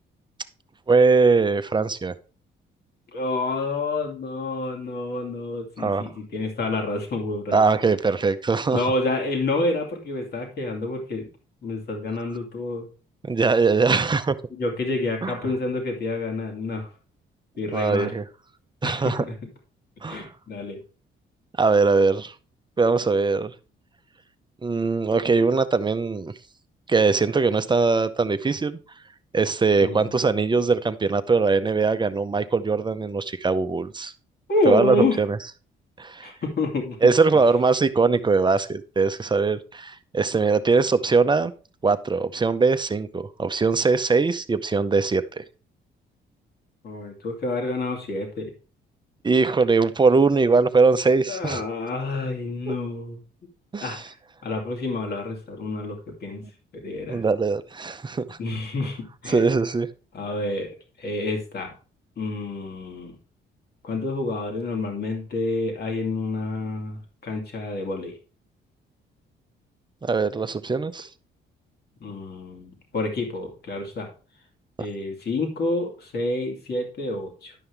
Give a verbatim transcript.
Fue Francia. Oh, no, no, no. Sí, sí, Ah, sí, tienes toda la razón, fue ah, Francia. ok, perfecto. No, o sea, él no era porque me estaba quedando porque me estás ganando todo. Ya, ya, ya. Yo que llegué acá pensando que te iba a ganar. No, estoy re mal. Ay, Dale. a ver, a ver. Vamos a ver. Mm, ok, una también que siento que no está tan difícil. Este, Ujú. ¿cuántos anillos del campeonato de la N B A ganó Michael Jordan en los Chicago Bulls? Te voy a dar las opciones. Es el jugador más icónico de básquet, tienes que saber. Este, mira, tienes opción A, cuatro, opción B, cinco, opción C, seis y opción D, siete. Ay, tuvo que haber ganado siete. Híjole, por uno igual fueron seis. Ay, no. Ah, a la próxima le voy a restar una a lo que piense. Dale, Pero dale. Sí, sí, sí. A ver, eh, esta. Mm, ¿cuántos jugadores normalmente hay en una cancha de vóley? A ver, las opciones. Mm, por equipo, claro está. Eh, ¿cinco, seis, siete, ocho?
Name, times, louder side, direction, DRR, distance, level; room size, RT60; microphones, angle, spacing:
voice 1, 0.9-2.1 5.8-6.1 7.5-8.8 13.2-14.4 15.2-15.3 17.7-18.2 18.8-19.2 20.0-20.3 21.6-22.3 22.8-23.5 24.6-26.3 26.9-28.8 29.3-34.1 34.7-35.4 36.0-36.3 37.0-41.5 41.8-45.4 49.2-51.6 52.7-52.8 53.7-54.0 57.1-58.4 59.3-59.9 70.0-71.1, right 4 dB, 25° right, 12 dB, 0.6 m, -21 dB
voice 2, 3.1-7.6 8.7-11.3 11.6-12.9 14.5-16.9 17.6-18.1 18.8-19.3 20.1-20.8 29.8-30.3 34.5-35.2 36.2-37.0 46.8-48.5 51.3-53.2 53.8-54.0 54.4-56.4 56.7-57.2 58.4-59.4 60.1-60.7 61.0-61.7 62.2-63.2 63.8-68.2 72.0-74.1 74.8-77.5, left 2 dB, 55° left, 3 dB, 2.3 m, -28 dB
11.0 x 5.6 x 3.4 m, 0.35 s
cardioid pair, 90°, 20 cm